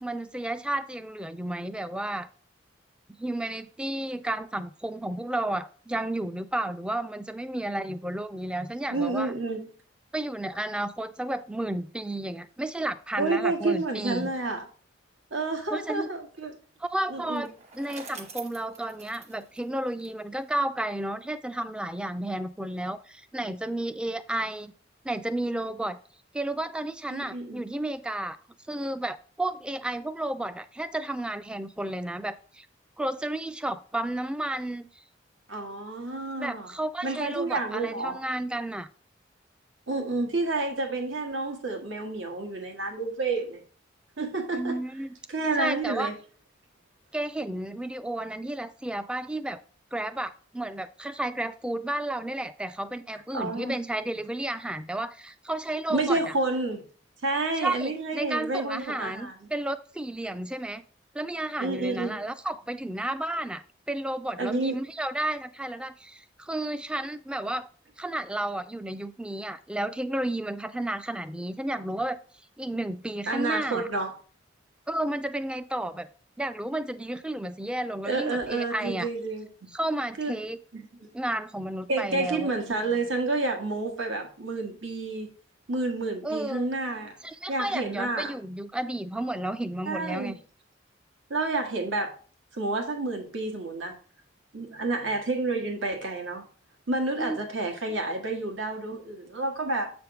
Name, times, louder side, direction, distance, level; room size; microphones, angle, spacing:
voice 1, 0.0-2.3 3.2-9.3 10.1-14.3 15.7-16.1 16.8-17.5 17.7-24.7 25.0-26.0 26.3-28.4 28.7-32.7 33.0-35.0 36.4-38.9 44.5-45.1 45.6-46.1 47.1-49.6 49.9-56.3 57.6-60.8 61.1-67.7 68.0-72.2 72.6-73.9 74.9-76.1 76.4-79.1 79.7-80.6 81.1-82.5 86.2-86.7 87.2-90.4 97.2-97.4, right 1 dB, 5° right, 0.3 m, -32 dB
voice 2, 8.9-9.7 13.2-14.6 15.3-16.6 17.1-17.5 27.1-27.7 35.5-36.7 37.0-38.2 39.9-43.6 44.2-44.8 45.3-46.1 53.3-53.8 55.9-56.8 57.2-59.5 61.6-62.2 64.4-64.8 73.3-74.1 78.0-79.5 80.2-80.4 80.7-81.1 81.9-85.3 85.7-87.1 87.5-88.4 89.9-90.3 91.3-92.1 92.5-93.9 94.5-96.4 96.9-99.9, right 2 dB, 85° right, 1.6 m, -29 dB
Bicycle, 17.3-20.5, right 5 dB, 35° right, 1.1 m, -46 dB
7.4 x 3.5 x 5.9 m
head